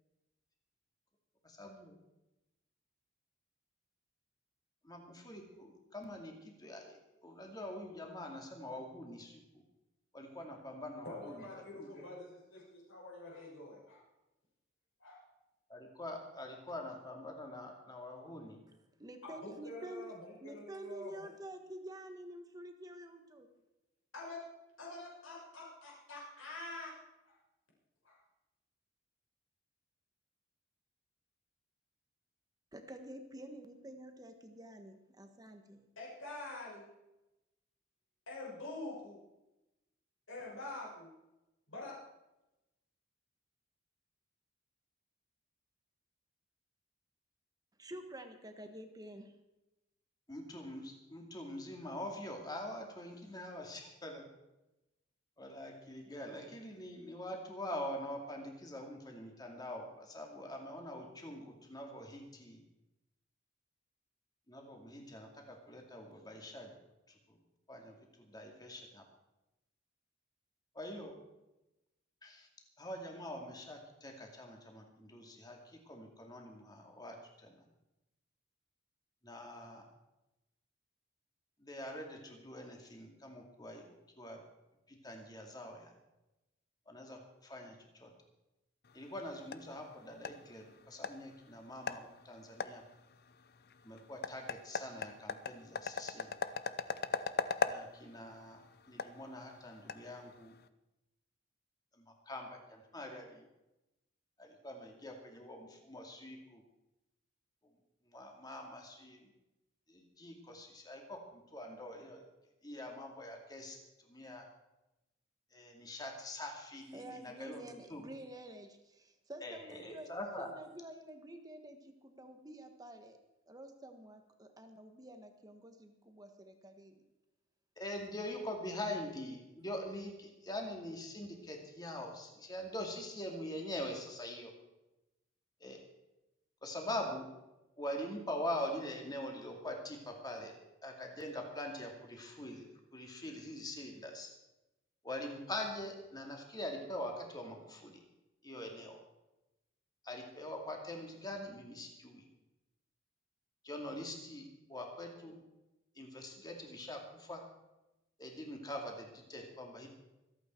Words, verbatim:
kwa sababu Magufuli kama ni kitu ya, unajua huyu jamaa anasema wahuni siku walikuwa wanapambana na wahuni, alikuwa alikuwa anapambana na na wahuni. Nipeni nipeni nipeni nyota ya kijani nimshughulikie huyo mtu. Kaka J P N nipe nyota ya kijani, asante. Ekali, Ebuku, Ebaku, bara. Shukrani kaka J P N. Mtu mtu mzima ovyo, hawa watu wengine hawa si wala akili gani, lakini ni, ni watu wao wanawapandikiza huko kwenye mitandao kwa sababu ameona uchungu tunavyohiti tunavyomhiti, anataka kuleta ubabaishaji, kufanya vitu diversion hapa. Kwa hiyo hawa jamaa wameshakiteka Chama cha Mapinduzi, hakiko mikononi mwa watu tena, na they are ready to do anything. Kama ukiwa ukiwa pita njia zao ya wanaweza kufanya chochote. Nilikuwa nazungumza hapo dada Ikle kwa sababu nyinyi kina mama wa Tanzania mmekuwa target sana ya kampeni za C C M. Na kina nilimwona hata ndugu yangu Makamba Januari alikuwa ameingia kwenye huo mfumo siku mama si jiko sisi alikuwa kumtua ndoo hiyo ya mambo ya gesi kutumia eh, nishati safi inagawa mtu green energy. Sasa eh, unajua ile green energy kutaubia pale Rostam anaubia na kiongozi mkubwa serikalini. Eh, ndio yuko behind, ndio ni yani ni syndicate yao, ndio C C M yenyewe sasa hiyo. Eh, kwa sababu walimpa wao lile eneo lililokuwa tipa pale, akajenga plant ya kurefill kurefill hizi cylinders. Walimpaje, na nafikiri alipewa wakati wa Magufuli hiyo eneo. Alipewa kwa terms gani mimi sijui. Journalisti wa kwetu investigative ishakufa, they didn't cover the detail kwamba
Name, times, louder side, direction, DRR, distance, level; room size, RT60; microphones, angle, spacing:
voice 1, 1.4-1.9 4.8-9.6 10.1-11.5 11.7-12.0 15.7-18.6 50.3-54.3 55.4-62.6 64.5-66.7 67.1-67.4 67.7-69.0 70.7-71.1 72.2-72.5 72.8-77.6 79.2-79.9 81.6-84.4 84.9-85.9 86.9-88.1 88.9-92.8 93.8-96.3 97.7-100.5 101.9-103.4 104.4-106.6 108.0-109.3 109.9-112.2 112.6-114.5 115.5-118.0 119.4-120.5 127.8-134.5 135.6-135.8 136.6-137.3 137.8-144.3 145.0-148.0 148.4-149.0 150.0-152.2 153.6-155.4 155.9-157.4 158.2-159.9, left 1 dB, 20° left, 2 dB, 2.4 m, -44 dB
voice 2, 11.0-14.0 15.0-15.2 19.2-21.3 24.1-24.4 24.8-26.9 27.2-27.4 28.0-28.2 36.0-36.9 38.3-39.2 40.3-41.1 41.7-41.9, left 2 dB, 90° left, -4 dB, 6.2 m, -46 dB
voice 3, 19.0-20.1 20.4-23.5 32.7-35.9 47.8-49.3 116.9-120.1 120.4-123.2 123.5-127.0, right 1 dB, 20° right, 6 dB, 1.4 m, -49 dB
sound 1, 88.8-100.7, left 5 dB, 50° left, 0.6 m, -41 dB
25.0 x 8.7 x 4.5 m, 0.97 s
head